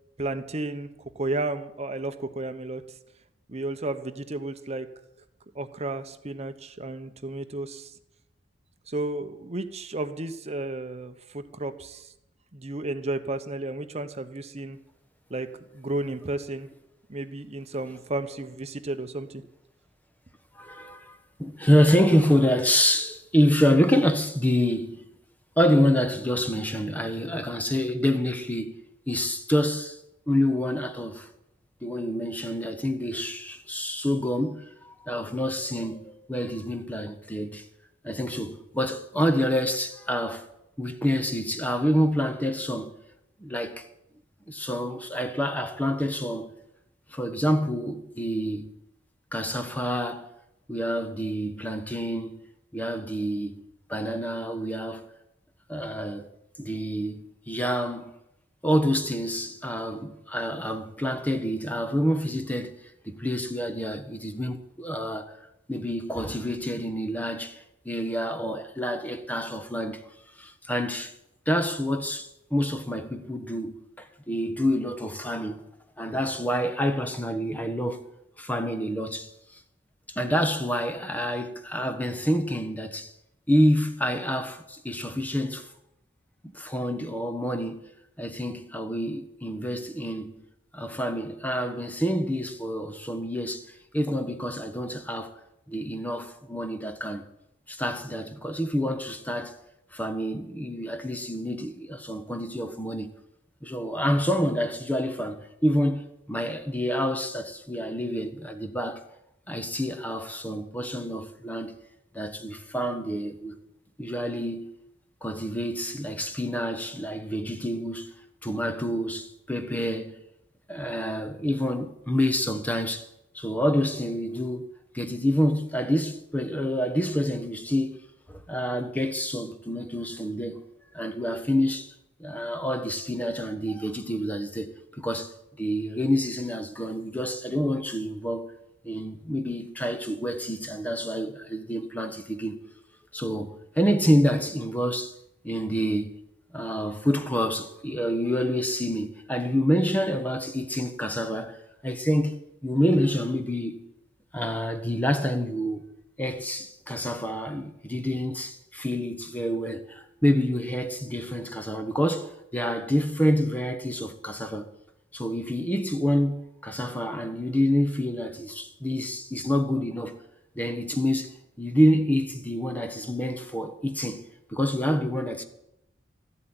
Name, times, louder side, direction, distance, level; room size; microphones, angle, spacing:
voice 1, 0.2-2.8 3.5-4.9 5.5-7.9 8.9-12.1 12.5-14.8 15.3-15.5 15.7-16.7 17.1-19.4, right 2 dB, 35° right, 1.0 m, -33 dB
voice 2, 20.6-25.0 25.6-30.0 30.3-31.3 31.8-37.6 38.0-40.5 40.8-42.9 43.4-43.9 44.5-46.5 47.1-48.7 49.3-50.3 50.7-52.4 52.7-53.6 53.9-55.1 55.7-56.3 56.6-58.1 58.6-65.3 65.7-70.0 70.4-71.1 71.5-75.6 76.0-78.0 78.4-79.3 80.1-83.1 83.5-85.7 86.4-87.9 88.2-90.4 90.7-95.3 95.7-97.2 97.7-99.5 99.9-103.1 103.6-109.0 109.5-111.7 112.1-113.5 114.0-114.7 115.2-118.1 118.4-120.2 120.7-123.1 123.3-124.7 124.9-128.0 128.3-130.6 130.9-131.9 132.2-134.7 135.0-135.3 135.6-138.5 138.8-142.6 143.1-145.1 145.4-146.1 146.5-151.6 151.8-153.8 154.3-155.8 156.2-164.7 165.1-170.2 170.6-175.4, equal, 10° left, 1.2 m, -27 dB
13.5 x 8.4 x 9.0 m
head